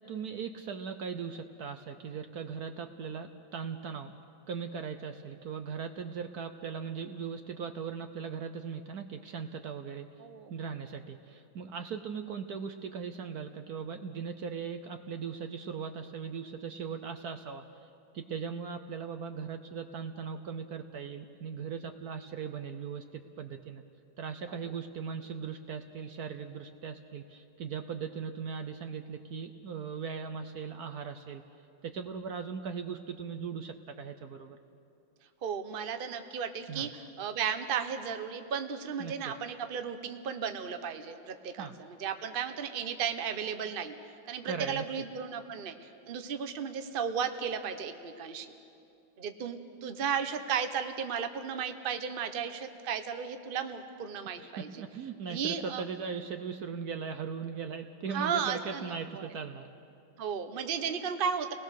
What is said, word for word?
तुम्ही एक सल्ला काय देऊ शकता असा, की जर का घरात आपल्याला ताणतणाव कमी करायचा असेल किंवा घरातच जर का आपल्याला म्हणजे व्यवस्थित वातावरण आपल्याला घरातच मिळतं ना, की एक शांतता वगैरे हो. राहण्यासाठी. मग असं तुम्ही कोणत्या गोष्टी काही सांगाल का? की बाबा दिनचर्या एक आपल्या दिवसाची सुरुवात असावी, दिवसाचा शेवट असा असावा, की त्याच्यामुळं आपल्याला बाबा घरात सुद्धा ताणतणाव कमी करता येईल आणि घरच आपला आश्रय बनेल व्यवस्थित पद्धतीनं. तर अशा काही हो. गोष्टी मानसिकदृष्ट्या असतील, शारीरिकदृष्ट्या असतील, की ज्या पद्धतीनं तुम्ही आधी सांगितलं, की अ, व्यायाम असेल, आहार असेल, त्याच्याबरोबर अजून काही गोष्टी तुम्ही जोडू शकता का ह्याच्याबरोबर? हो, मला तर नक्की वाटेल, की हां, अ, व्यायाम तर आहेच जरुरी, पण दुसरं म्हणजे ना, नक्कीच. आपण एक आपलं रुटीन पण बनवलं पाहिजे हां, प्रत्येकाचं. म्हणजे आपण काय म्हणतो ना, एनी टाईम अवेलेबल नाही. कारण खरं आहे. प्रत्येकाला गृहीत नक्कीच. धरून आपण नाही. आणि दुसरी गोष्ट म्हणजे संवाद केला पाहिजे एकमेकांशी. म्हणजे तुम तुझ्या आयुष्यात काय चालू आहे ते मला पूर्ण माहीत पाहिजे आणि माझ्या आयुष्यात काय चालू आहे हे तुला मू पूर्ण माहीत पाहिजे. नाहीतर ही अ, स्वतःच्याच आयुष्यात विसरून गेलाय, हरवून गेलाय, ते म्हणजे हां, थोडक्यात असं नाही तसं नको. चालणार. हो, म्हणजे जेणेकरून काय होतं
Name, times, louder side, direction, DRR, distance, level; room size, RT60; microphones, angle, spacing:
voice 1, 0.0-4.1 4.5-10.1 10.5-23.8 24.2-31.4 31.8-34.6 36.7-36.9 39.0-39.3 41.6-41.8 44.4-45.0 54.4-59.7, right 6 dB, 60° right, 7 dB, 1.1 m, -39 dB
voice 2, 10.2-10.5 24.5-24.6 35.4-43.9 44.2-48.5 49.2-54.8 55.3-55.8 58.1-59.3 60.2-61.5, right 7 dB, 40° right, 7 dB, 0.9 m, -34 dB
29.5 x 19.5 x 6.5 m, 2.6 s
omnidirectional pair, 2.1 m